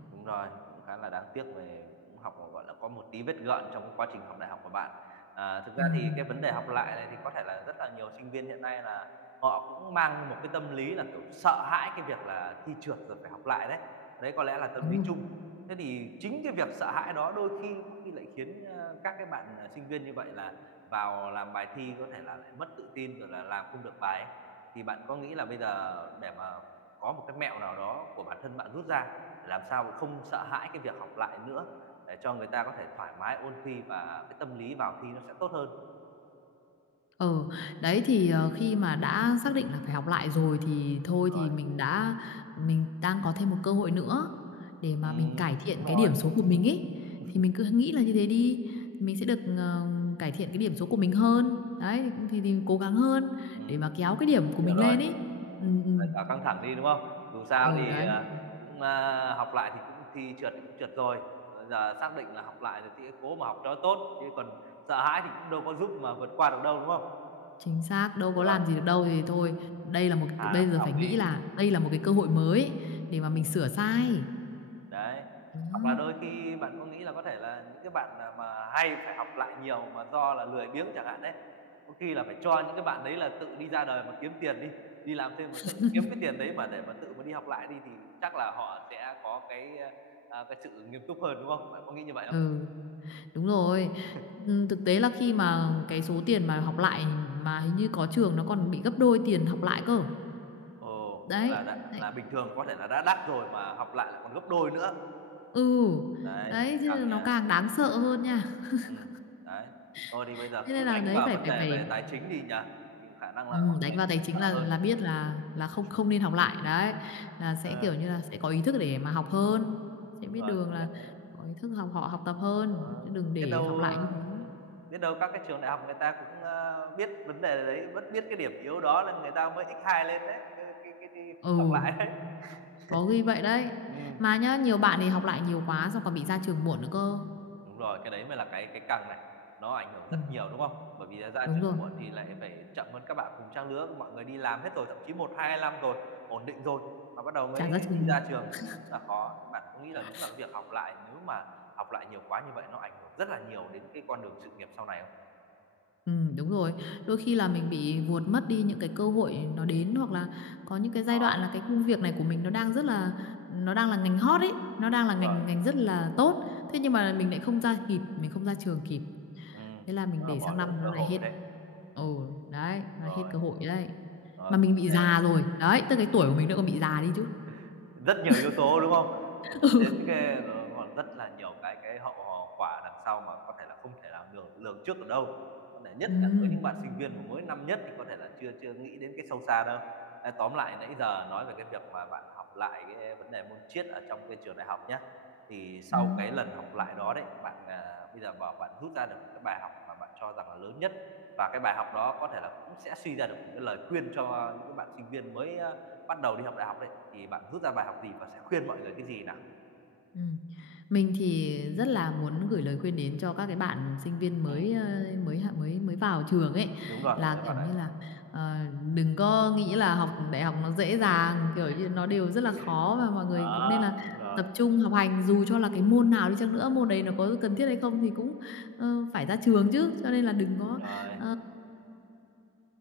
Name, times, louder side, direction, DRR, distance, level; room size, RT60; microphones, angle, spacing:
voice 1, 0.1-9.1 9.4-13.8 14.2-15.2 15.7-20.5 20.9-24.3 24.8-26.6 27.0-29.1 29.4-31.7 32.1-35.7 41.3-41.5 45.0-45.5 45.8-46.1 47.2-47.3 53.6-53.8 54.6-55.0 55.6-55.7 56.0-58.3 58.6-61.2 61.5-64.6 64.9-67.1 68.3-68.6 69.6-69.8 70.4-71.2 73.3-73.6 74.9-75.3 75.7-81.3 82.0-84.7 85.0-89.9 90.3-92.3 100.8-105.0 106.2-106.6 106.9-107.3 108.8-109.0 109.4-109.7 110.1-112.7 113.0-114.0 114.3-114.7 117.6-117.9 120.2-121.2 122.7-123.2 123.4-124.7 124.9-132.2 132.4-132.6 132.9-133.0 133.9-134.2 137.7-139.2 139.6-146.0 146.3-146.8 147.2-151.5 151.8-155.1 161.1-161.4 165.2-165.4 169.5-169.9 170.2-171.3 171.9-172.2 173.0-173.4 174.4-174.6 174.9-175.1 177.5-177.6 177.9-185.4 185.8-189.8 190.2-195.0 195.5-201.0 201.4-205.8 206.1-209.4 214.5-214.7 216.9-217.7 222.5-222.7 223.3-224.5 230.8-231.2, right 7 dB, 80° right, 13 dB, 0.4 m, -34 dB
voice 2, 5.8-6.2 14.8-15.1 37.2-44.3 44.8-46.8 47.3-55.1 55.6-56.1 57.6-58.2 67.7-69.6 69.8-74.3 75.5-76.0 85.6-86.0 92.3-92.7 93.1-100.1 101.3-101.6 101.9-102.0 105.5-106.0 106.5-109.0 110.0-111.8 113.5-119.8 120.2-120.9 121.4-124.4 131.4-131.9 132.9-133.7 134.0-137.3 140.1-140.3 141.5-141.8 147.6-148.1 150.0-150.3 156.1-169.0 169.4-169.6 169.9-171.2 172.0-173.9 174.5-177.3 178.3-178.4 179.5-179.9 186.1-186.6 195.9-196.2 210.1-210.4 210.9-217.9 218.3-223.9 224.4-231.4, left 6 dB, 55° left, 14 dB, 0.3 m, -28 dB
15.0 x 9.5 x 2.9 m, 2.9 s
head